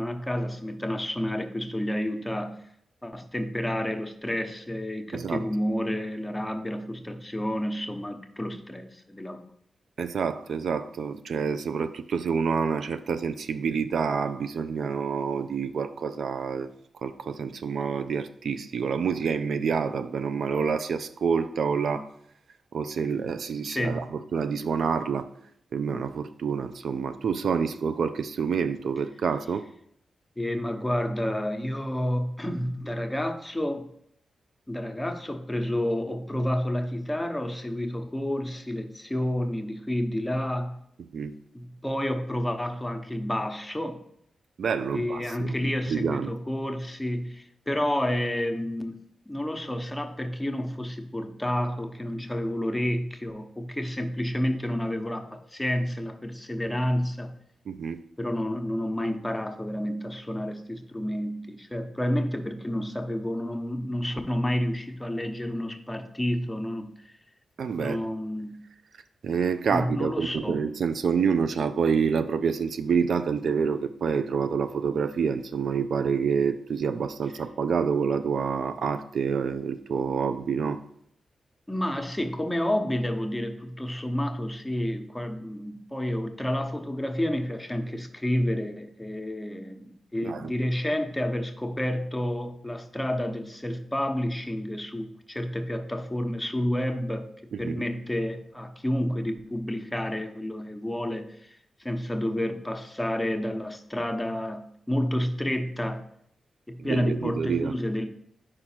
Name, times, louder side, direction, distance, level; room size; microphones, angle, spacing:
voice 1, 0.0-2.6 3.0-9.4 23.6-24.1 30.4-33.9 34.7-40.8 41.5-44.0 44.9-57.3 58.2-66.9 67.8-68.5 69.7-70.7 81.7-97.3 97.6-101.6 101.8-106.1 106.7-108.1, left 1 dB, 15° left, 0.9 m, -30 dB
voice 2, 5.1-5.4 10.0-16.7 17.0-22.1 22.7-25.3 25.7-29.6 41.1-41.3 44.6-45.6 45.9-46.3 57.7-58.0 67.6-68.0 69.2-80.8 90.2-90.5 97.5-97.8 106.8-107.7, right 6 dB, 70° right, 0.3 m, -27 dB
4.9 x 4.5 x 4.3 m
supercardioid pair, 45°, 0 cm